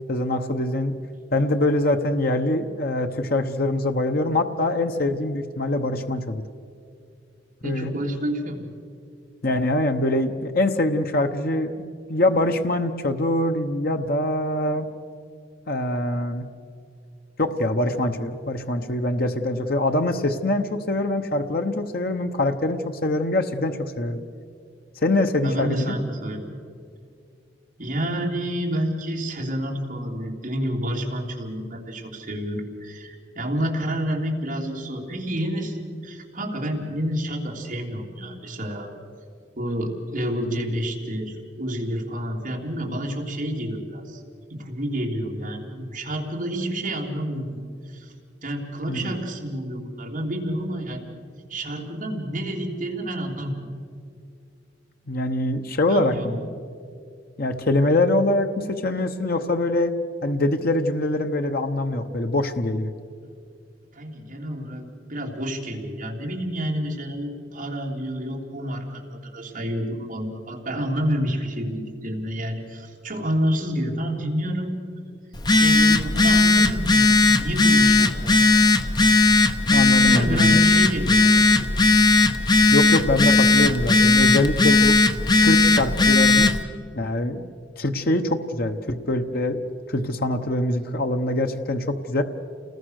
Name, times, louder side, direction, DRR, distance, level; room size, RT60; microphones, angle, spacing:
voice 1, 0.1-0.9 1.3-6.4 7.6-7.9 9.4-14.9 15.7-16.4 17.4-24.2 25.0-26.0 48.9-49.1 55.1-56.4 57.4-59.9 60.2-62.9 79.7-80.6 82.7-85.0 85.4-86.5 86.9-87.5 87.8-89.6 89.9-92.2, left 1 dB, 55° left, 6 dB, 1.1 m, -24 dB
voice 2, 7.6-8.6 25.4-26.5 27.8-38.9 39.5-44.2 44.5-47.6 47.9-48.1 48.4-51.0 51.5-53.7 55.8-56.5 63.9-74.8 75.5-78.6 80.0-81.4, equal, 45° right, -1 dB, 3.2 m, -29 dB
Telephone, 75.3-86.6, left 3 dB, 25° left, 0.9 m, -17 dB
29.0 x 20.0 x 6.6 m, 2.3 s
head